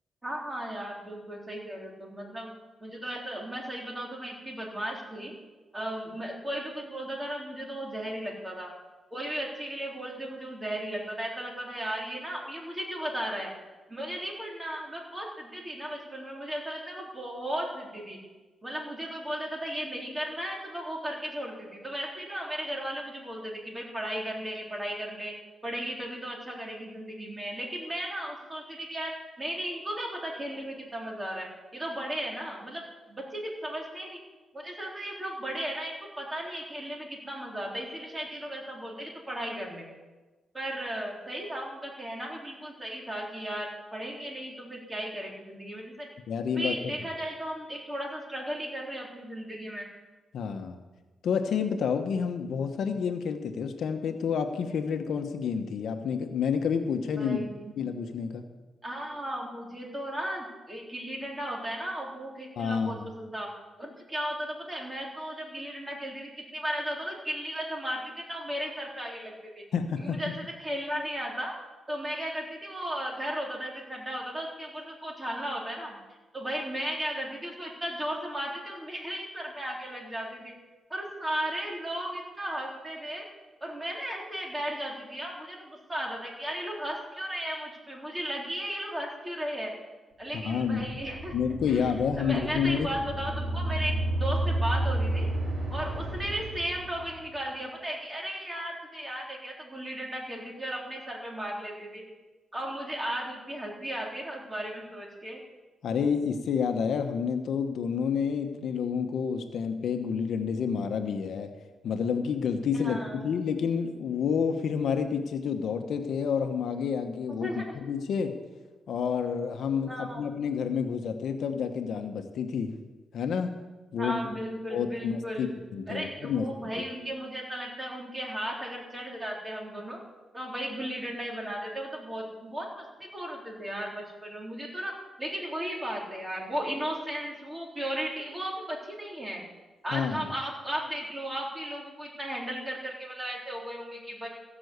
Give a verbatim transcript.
हाँ हाँ यार, बिल्कुल सही कह रहे हो तुम। मतलब मुझे तो ऐसा, मैं सही बताऊं तो मैं इतनी बदमाश थी। आ, मैं, कोई भी कुछ बोलता था ना, मुझे तो वो जहर ही लगता था। कोई भी अच्छे के लिए बोल दे, मुझे वो जहर ही लगता था। ऐसा लगता था यार, ये ना, ये मुझे क्यों बता रहा है, मुझे नहीं पढ़ना। मैं बहुत जिद्दी थी ना बचपन में, मुझे ऐसा लगता है मैं बहुत जिद्दी थी। मतलब मुझे कोई बोल देता था ये नहीं करना है, तो मैं वो करके छोड़ती थी। तो वैसे ही ना मेरे घर वाले मुझे बोलते थे कि भाई पढ़ाई कर ले, पढ़ाई कर ले, पढ़ेगी तभी तो अच्छा करेगी जिंदगी में। लेकिन मैं ना सोचती थी कि यार नहीं नहीं, इनको क्या पता खेलने में कितना मजा आ रहा है, ये तो बड़े हैं ना। मतलब बच्चे सिर्फ समझते ही नहीं। मुझे ऐसा लगता है ये लोग बड़े हैं ना, इनको पता नहीं है खेलने में कितना मजा आता है, इसीलिए शायद ये लोग ऐसा बोलते हैं कि तू पढ़ाई कर ले। पर अ, सही था, उनका कहना भी बिल्कुल सही था कि यार पढ़ेंगे नहीं तो फिर क्या ही करेंगे जिंदगी में। जैसे यार ये बात अभी तो। देखा जाए तो हम एक थोड़ा सा स्ट्रगल ही कर रहे हैं अपनी जिंदगी में। हाँ। तो अच्छा ये बताओ कि हम बहुत सारी गेम खेलते थे उस टाइम पे, तो आपकी फेवरेट कौन सी गेम थी? आपने, मैंने कभी पूछा ही नहीं, भाई मिला पूछने का। हाँ, मुझे तो ना एक गिल्ली डंडा होता है ना, वो खेलना बहुत हाँ। पसंद था। और तो क्या होता था पता है, मैं तो जब गिल्ली डंडा खेलती थी कितनी बार ऐसा होता था, गिल्ली को ऐसे मारती थी ना, वो मेरे ही सर पे आगे लगती थी, क्योंकि मुझे अच्छे से खेलना नहीं आता। तो मैं क्या करती थी, वो घर होता था ऐसे खड्डा होता था, उसके ऊपर से उसको उछालना होता है ना। तो भाई मैं क्या करती थी, उसको इतना जोर से मारती थी, वो मेरे ही सर पे आके लग जाती थी। और सारे लोग इतना हंसते थे। और मैं ना ऐसे बैठ जाती थी यार, मुझे तो गुस्सा आता था कि यार ये लोग हंस क्यों रहे हैं मुझ पे, मुझे लगी है ये लोग हंस क्यों रहे हैं। लेकिन हाँ भाई मेरे को याद है हम मैं मैं बचपन तो एक में। बात बताऊं तुमको, मेरे एक दोस्त से बात हो रही थी, और उसने भी सेम टॉपिक निकाल दिया, पता है कि अरे यार तुझे याद है क्या, तो गुल्ली डंडा खेलती थी और अपने सर पे मार लेती थी। अब मुझे आज इतनी हंसी आती है ना उस बारे में सोच के। अरे इससे याद आया, हमने तो दोनों ने इतने लोगों को उस टाइम पे गुल्ली डंडे से मारा भी है। मतलब कि गलती से लगती हाँ थी, लेकिन वो फिर हमारे पीछे जो दौड़ते थे और हम आगे आगे वो पीछे पीछे, और हम अपने हाँ अपने घर में घुस जाते थे, तब जाके जान बचती थी, है ना? वो हाँ बिल्कुल बहुत मस्ती बिल्कुल। के दिन थे, अरे बहुत वो मस्ती थे। भाई उनके, मुझे ऐसा लगता है उनके हाथ अगर चढ़ जाते हम दोनों, तो भाई गुल्ली डंडा ही बना देते। वो तो बहुत बहुत मस्तीखोर होते थे यार बचपन में, मुझे तो ना। लेकिन वही बात है यार, वो इनोसेंस, वो प्योरिटी, वो अभी बची नहीं है। आज हाँ। हम आप आप देख लो, आप भी लोगों को इतना हैंडल कर करके मतलब ऐसे हो गए होंगे कि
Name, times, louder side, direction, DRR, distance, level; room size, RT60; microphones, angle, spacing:
voice 1, 0.2-2.5 2.8-5.3 5.7-8.7 9.1-13.5 13.9-18.2 18.6-25.3 25.6-32.8 33.1-34.2 34.5-39.9 40.5-46.1 46.5-49.9 57.2-57.7 58.8-63.5 63.8-69.6 70.0-71.5 71.9-76.0 76.3-80.5 80.9-83.3 83.6-89.7 90.2-91.3 91.7-95.3 95.7-102.0 102.5-105.4 112.7-113.3 117.4-117.7 119.9-120.2 124.0-125.5 125.9-130.0 130.3-139.4 139.8-144.3, equal, 20° right, -1 dB, 3.5 m, -35 dB
voice 2, 46.3-46.7 50.3-50.8 51.2-57.4 57.8-58.4 62.6-63.0 69.7-70.2 90.3-91.0 91.3-92.9 105.8-111.5 111.8-118.4 118.9-122.8 123.1-123.6 123.9-124.2 124.7-126.5 126.8-126.9 139.9-140.3, left 6 dB, 75° left, 7 dB, 1.0 m, -29 dB
sound 1, 90.6-97.3, right 1 dB, 50° right, 4.7 m, -31 dB
15.5 x 6.1 x 8.0 m, 1.2 s
cardioid pair, 80°, 0 cm